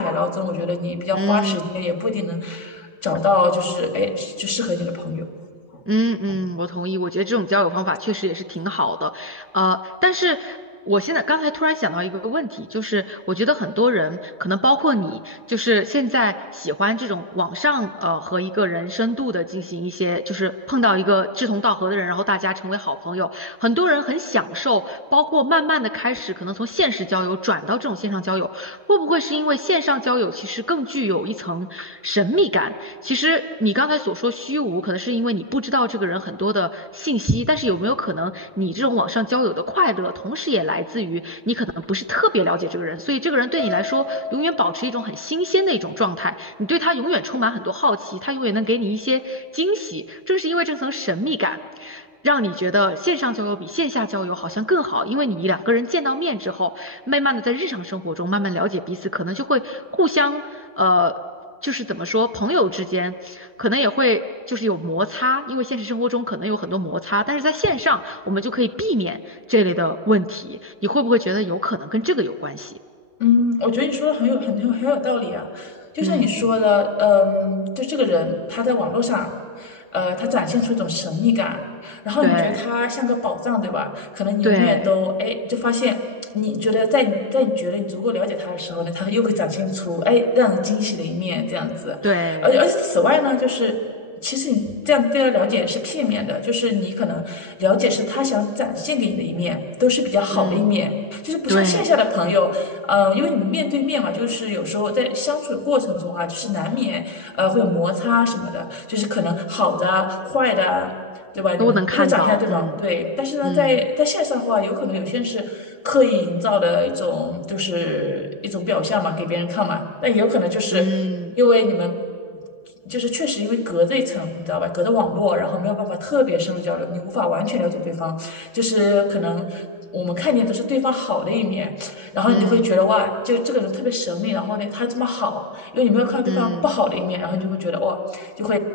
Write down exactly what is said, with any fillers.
海捞针，我觉得你比较花时嗯。间，也不一定能找到就是哎就适合你的朋友。嗯嗯，我同意。我觉得这种交友方法确实也是挺好的，呃，但是我现在刚才突然想到一个问题，就是我觉得很多人，可能包括你，就是现在喜欢这种网上呃和一个人深度的进行一些，就是碰到一个志同道合的人，然后大家成为好朋友。很多人很享受，包括慢慢的开始可能从现实交友转到这种线上交友，会不会是因为线上交友其实更具有一层神秘感？其实你刚才所说虚无，可能是因为你不知道这个人很多的信息，但是有没有可能你这种网上交友的快乐，同时也来自于你可能不是特别了解这个人，所以这个人对你来说永远保持一种很新鲜的一种状态，你对他永远充满很多好奇，他永远能给你一些惊喜。正是因为这层神秘感，让你觉得线上交友比线下交友好像更好，因为你两个人见到面之后，慢慢的在日常生活中慢慢了解彼此，可能就会互相呃。就是怎么说，朋友之间可能也会就是有摩擦，因为现实生活中可能有很多摩擦，但是在线上我们就可以避免这类的问题。你会不会觉得有可能跟这个有关系？嗯，我觉得你说的很有很有很有道理啊，就像你嗯说的，嗯，就这个人他在网络上，呃，他展现出一种神秘感，然后你觉得对他像个宝藏，对吧？可能你永远对都哎，就发现你觉得在你在你觉得你足够了解他的时候呢，他又会展现出哎让人惊喜的一面，这样子。而且而对且此外呢，就是其实你这样对他了解是片面的，就是你可能了解是他想展现给你的一面，都是比较好的一嗯面，就是不像线下对的朋友，呃，因为你们面对面嘛，就是有时候在相处的过程中啊，就是难免呃会有摩擦什么的，就是可能好的啊坏的啊对吧？你都能都会看到。展现在对方嗯对，但是呢，嗯在在线上的话，有可能有些人是刻意营造的一种，就是一种表象嘛，给别人看嘛。那也有可能就是嗯因为你们就是确实因为隔这一层，你知道吧？隔着网络，然后没有办法特别深入交流，你无法完全了解对方，就是可能我们看见都是对方好的一面，然后你就会觉嗯得哇，就这个人特别神秘，然后呢他这么好，因为你没有看到对方不嗯。好的一面，然后你就会觉得哇，就会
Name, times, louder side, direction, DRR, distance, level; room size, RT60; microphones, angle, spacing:
voice 1, 0.0-5.3 73.2-79.3 79.6-86.0 86.3-93.8 94.2-110.9 111.3-121.1 121.4-122.0 122.9-129.6 129.9-138.6, left 4 dB, 70° left, 5 dB, 2.3 m, -21 dB
voice 2, 1.1-1.6 5.9-10.6 10.9-61.1 61.6-64.2 64.5-72.7 76.0-76.3 82.2-82.6 84.4-84.9 92.0-92.5 100.3-100.7 101.5-101.9 111.6-112.8 113.4-113.8 120.7-121.3 132.3-132.8 136.3-136.6, left 1 dB, 20° right, 8 dB, 0.4 m, -22 dB
sound 1, 43.6-47.5 48.0-48.3 48.6-48.7, left 5 dB, 5° left, 6.7 m, -33 dB
27.0 x 24.0 x 8.4 m, 2.1 s
omnidirectional pair, 1.3 m